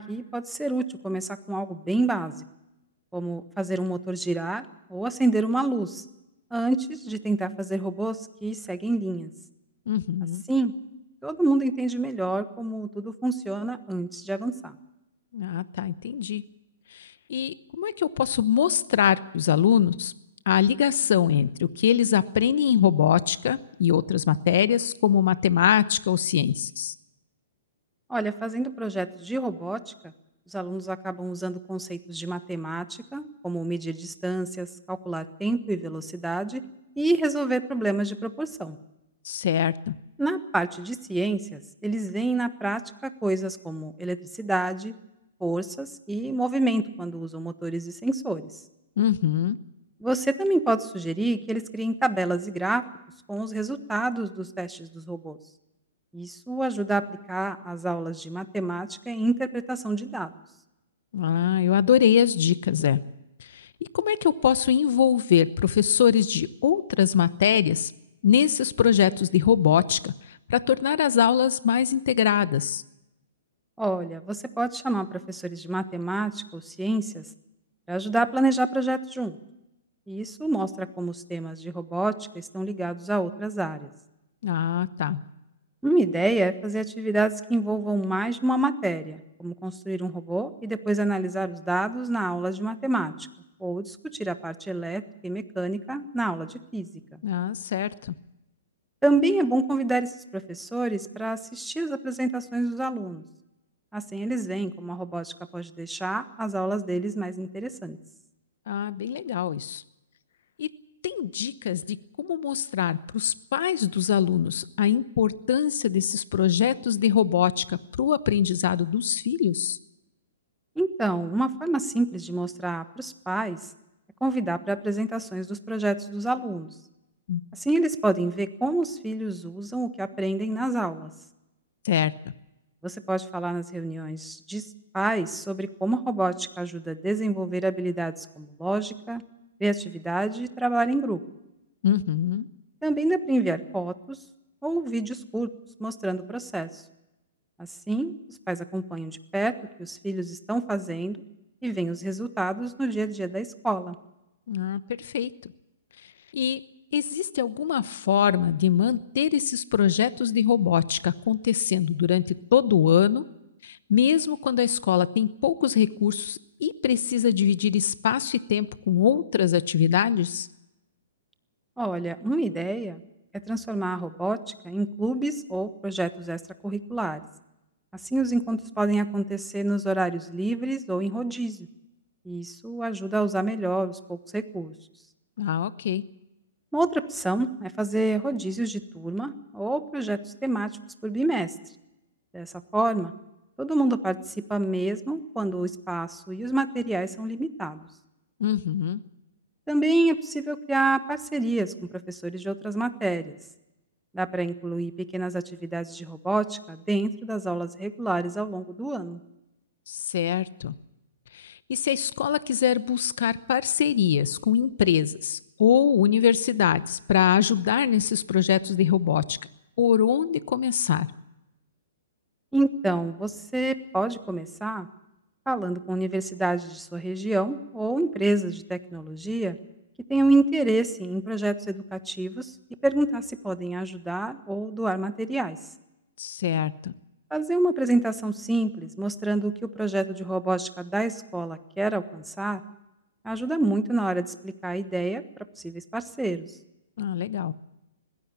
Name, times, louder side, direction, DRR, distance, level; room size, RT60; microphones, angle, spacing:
voice 1, 0.0-2.3 3.1-4.6 4.9-6.0 6.5-9.3 10.5-10.7 11.2-14.8 28.1-30.1 30.5-32.8 33.1-36.6 37.0-38.8 40.2-44.9 45.4-48.6 50.0-52.8 53.3-55.4 56.1-60.3 73.8-77.2 77.9-79.4 80.1-83.9 85.8-93.1 93.6-96.9 99.0-103.2 103.9-108.0 120.8-123.6 124.2-126.7 127.5-131.1 132.8-134.7 134.9-139.2 139.6-141.2 142.8-144.2 144.6-145.5 145.8-146.8 147.9-149.5 149.8-151.2 151.6-154.0 171.8-173.0 173.5-174.4 174.6-177.2 178.1-181.7 182.2-184.7 186.7-191.5 192.3-193.1 193.6-197.8 199.7-203.3 204.1-209.2 222.5-224.9 225.5-229.6 230.1-232.5 232.8-235.6 237.3-242.6 243.2-245.2 245.6-246.5, right 2 dB, 5° right, 10 dB, 1.3 m, -28 dB
voice 2, 9.9-10.4 15.3-16.4 16.9-20.1 20.5-26.9 39.2-39.9 49.0-49.6 61.1-63.0 63.5-63.7 63.9-67.9 68.2-70.1 70.5-72.8 84.4-85.2 97.2-98.1 108.7-109.8 110.6-110.7 111.0-119.8 127.3-127.4 131.8-132.1 141.8-142.5 154.5-155.5 156.3-156.6 156.9-163.2 163.6-170.5 185.4-186.0 198.4-199.0 209.9-210.7 211.3-219.4 219.8-221.1 236.2-236.9 247.0-247.5, left 10 dB, 65° left, 16 dB, 1.0 m, -23 dB
20.0 x 16.0 x 8.4 m, 0.91 s
hypercardioid pair, 145°, 0 cm